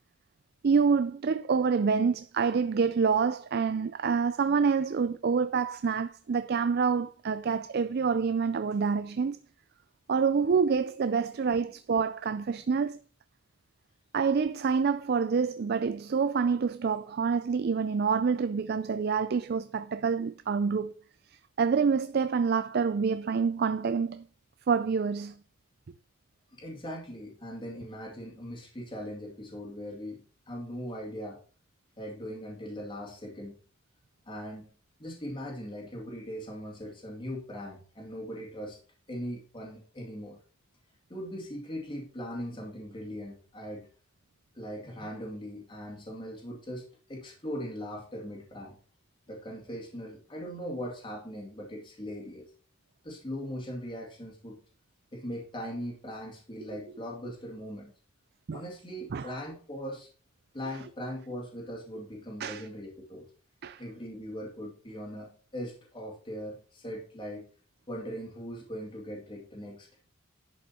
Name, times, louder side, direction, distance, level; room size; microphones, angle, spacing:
voice 1, 0.6-9.4 10.1-13.0 14.1-20.9 21.6-24.2 24.7-25.4 58.5-58.6 59.1-59.3 62.4-62.7 63.6-63.8, right 5 dB, 50° right, 0.4 m, -27 dB
voice 2, 26.5-31.4 32.0-33.6 34.3-34.7 35.0-38.8 39.1-40.4 41.1-43.9 44.5-46.8 47.1-48.8 49.3-52.5 53.0-54.6 55.1-57.9 58.5-60.1 60.5-63.3 63.8-67.5 67.9-69.9, equal, 25° left, 2.3 m, -40 dB
11.0 x 5.3 x 4.3 m
head